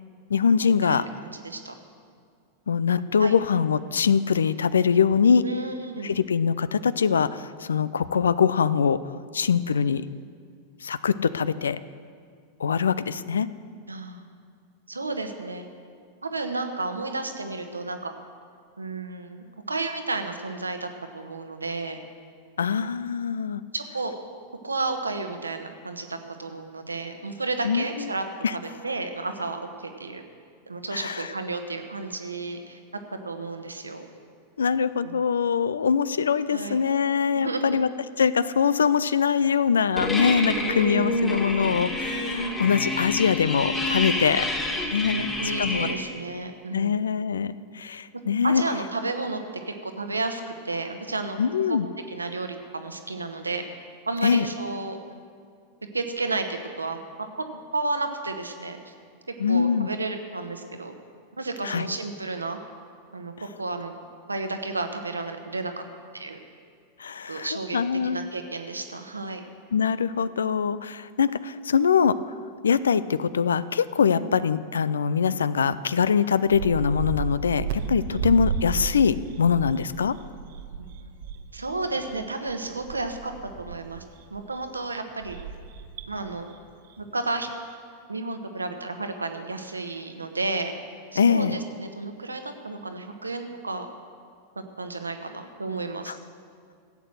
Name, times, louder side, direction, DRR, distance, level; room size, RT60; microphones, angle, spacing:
voice 1, 0.3-1.1 2.7-5.4 6.0-9.0 9.3-10.1 10.8-11.8 12.6-13.5 22.6-23.6 27.6-28.1 28.4-28.5 30.9-31.3 34.6-37.9 38.2-44.5 44.8-45.9 46.7-48.6 51.4-51.9 54.2-54.5 59.4-59.9 61.6-61.8 67.0-68.3 69.7-72.2 72.6-80.2 91.2-91.6 96.1-96.2, left 6 dB, 70° left, 16 dB, 0.4 m, -23 dB
voice 2, 1.4-1.7 3.2-3.3 5.4-6.1 13.9-14.3 14.9-15.6 16.2-18.1 18.8-20.9 21.1-22.0 23.7-24.2 24.6-28.2 28.5-30.2 30.7-32.8 33.2-34.1 35.0-35.2 36.5-36.8 37.3-37.8 40.4-41.2 45.1-47.0 48.4-49.4 49.7-51.4 51.7-51.8 52.1-53.6 54.1-55.0 55.9-57.3 57.7-58.9 59.5-60.9 61.4-62.6 63.1-63.9 64.3-65.7 66.1-66.4 67.3-67.8 68.0-69.4 74.2-74.3 78.1-78.4 81.5-83.3 83.6-84.0 84.3-85.4 86.1-86.5 87.0-87.5 88.1-90.7 91.1-93.9 94.8-96.2, right 3 dB, 80° right, 6 dB, 1.1 m, -32 dB
sound 1, 40.0-46.0, left 1 dB, 15° left, 2.1 m, -28 dB
sound 2, 76.5-84.0 84.3-86.5 87.0-87.1 87.5-87.7, right 6 dB, 55° right, 0.7 m, -34 dB
15.5 x 8.4 x 7.8 m, 2.2 s
figure-of-eight pair, 90°, 0 cm